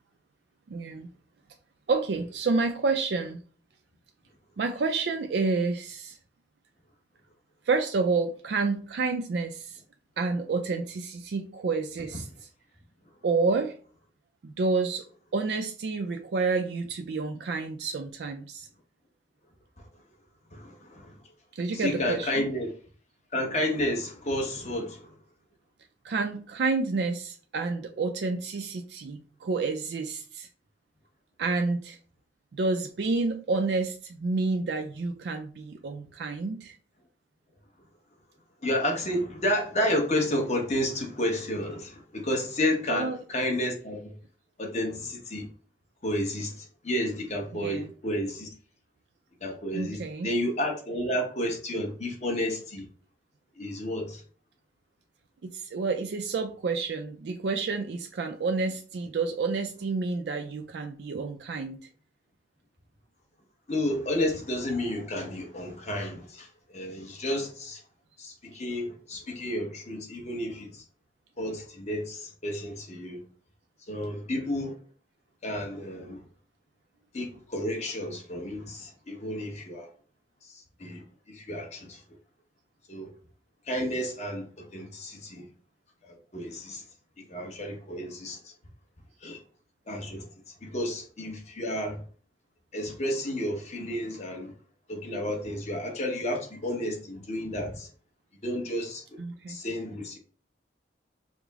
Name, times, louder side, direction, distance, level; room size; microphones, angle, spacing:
voice 1, 0.7-1.1 1.9-3.4 4.6-6.2 7.7-9.8 10.2-12.2 13.2-13.8 14.4-15.0 15.3-18.7 21.6-22.5 26.0-30.5 31.4-32.0 32.5-36.8 42.9-43.2 47.5-47.9 49.7-50.3 55.4-61.8 99.2-99.6, right 4 dB, 65° right, 0.4 m, -29 dB
voice 2, 20.5-21.2 21.7-22.7 23.3-25.2 38.6-44.1 44.6-45.5 46.0-48.5 49.4-52.8 53.6-54.2 63.7-67.8 68.2-70.8 71.4-73.2 73.9-74.8 75.4-76.2 77.1-79.9 80.4-82.0 82.9-83.1 83.7-85.5 86.0-86.8 87.2-88.5 89.2-89.4 89.9-90.3 90.6-92.0 92.7-94.5 94.9-97.9 98.4-99.0 99.5-100.2, left 1 dB, 40° left, 0.9 m, -31 dB
4.9 x 2.0 x 3.5 m
head